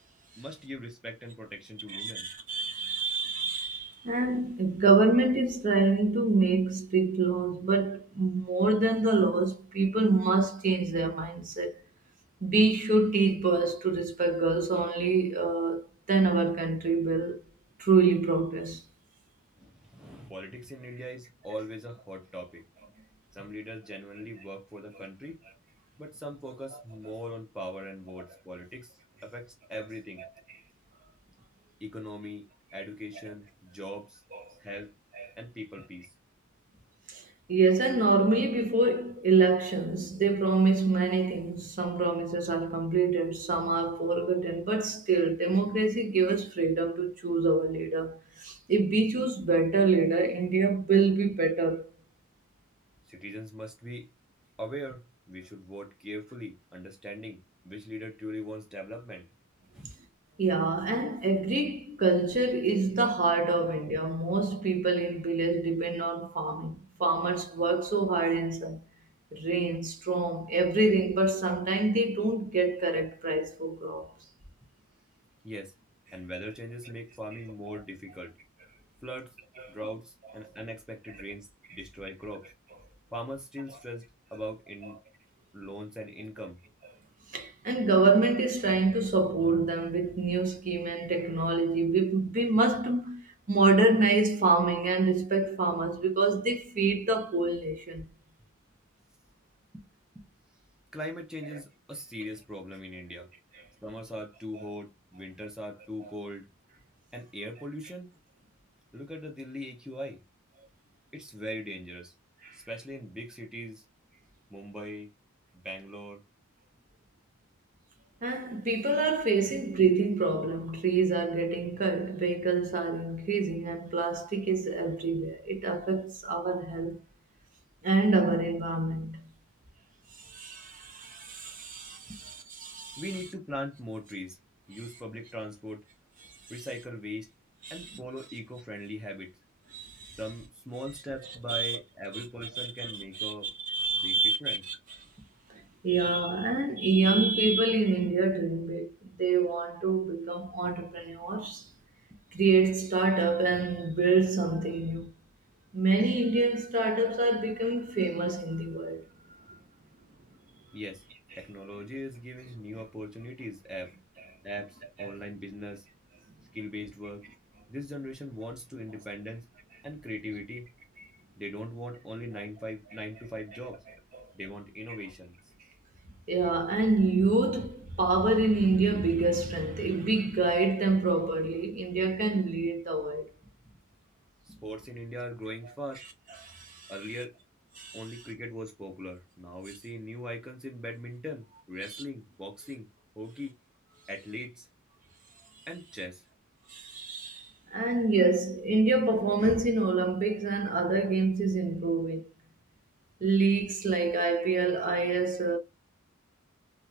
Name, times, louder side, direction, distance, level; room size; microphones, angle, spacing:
voice 1, 0.4-2.3 19.6-22.6 23.3-25.4 26.0-30.3 31.8-32.4 32.7-34.2 34.6-34.9 35.4-36.1 53.1-54.1 54.6-55.0 55.3-59.3 59.7-59.9 75.4-75.7 76.1-78.3 79.0-79.3 79.7-82.5 83.1-85.0 85.5-86.6 99.7-99.9 100.1-100.3 100.9-103.3 103.8-106.5 107.1-108.1 108.9-110.2 111.1-112.1 112.5-113.8 114.5-115.1 115.5-116.2 119.5-119.6 132.1-132.3 133.0-134.4 134.7-135.8 136.5-137.3 137.7-139.4 140.2-143.5 144.0-144.6 145.2-145.3 152.1-152.2 160.7-161.0 161.4-163.9 164.4-165.9 166.5-167.2 167.7-169.5 169.8-170.7 171.4-173.8 174.3-175.4 183.4-183.5 184.4-186.0 186.9-187.3 187.9-192.9 193.2-193.5 194.1-194.7 195.7-196.2 203.2-203.3, equal, 5° right, 0.5 m, -40 dB
voice 2, 1.9-11.8 12.4-15.8 16.1-17.4 17.8-18.8 34.3-34.4 35.2-35.3 37.1-51.8 60.4-68.8 69.3-74.1 87.3-93.2 93.5-98.0 106.0-106.1 112.4-112.6 118.2-127.0 127.8-129.2 130.2-133.0 137.6-137.9 139.7-140.2 141.5-141.8 142.1-142.2 142.6-142.9 143.2-144.8 145.5-148.9 149.2-151.6 152.3-155.1 155.7-159.0 159.5-159.6 165.0-165.1 176.3-183.2 186.4-186.9 187.8-188.0 196.7-202.2 203.2-205.6, right 3 dB, 40° right, 0.7 m, -27 dB
3.0 x 2.9 x 2.3 m
head